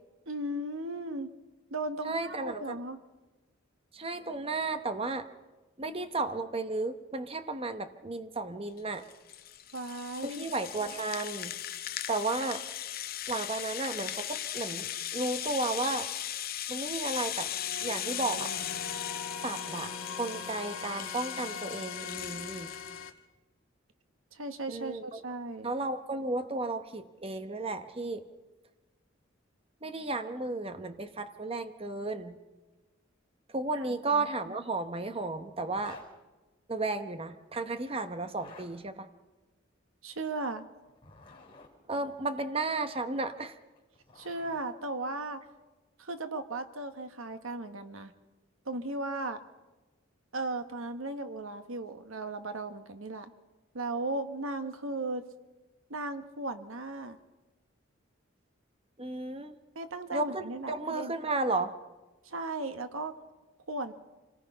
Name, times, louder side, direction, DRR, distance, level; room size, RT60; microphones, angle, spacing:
voice 1, 0.3-1.3 1.7-3.0 9.7-10.4 24.3-25.7 33.7-33.9 34.2-34.3 40.0-40.7 44.2-45.4 46.0-48.1 48.6-49.4 50.3-53.3 53.7-55.3 55.9-57.2 59.7-61.1 62.2-63.1 63.7-63.9, right 2 dB, 85° right, 9 dB, 1.4 m, -36 dB
voice 2, 2.0-2.8 3.9-5.3 5.8-9.0 10.2-11.5 12.1-12.6 13.3-16.1 16.7-17.5 17.8-18.5 19.4-22.7 24.7-25.2 25.6-28.2 29.8-32.4 33.5-36.0 36.7-39.1 41.9-43.6 59.0-59.5 60.1-61.7, right 3 dB, 30° right, 9 dB, 0.9 m, -33 dB
Rattle (instrument), 8.8-23.0, left 11 dB, 45° left, 0.8 m, -38 dB
sound 1, 17.2-23.1, left 6 dB, 75° left, 2.1 m, -41 dB
Zipper (clothing), 35.7-36.1 38.2-38.7 40.8-41.7 43.6-44.7, left 3 dB, 25° left, 4.6 m, -52 dB
27.0 x 18.5 x 5.7 m, 1.2 s
head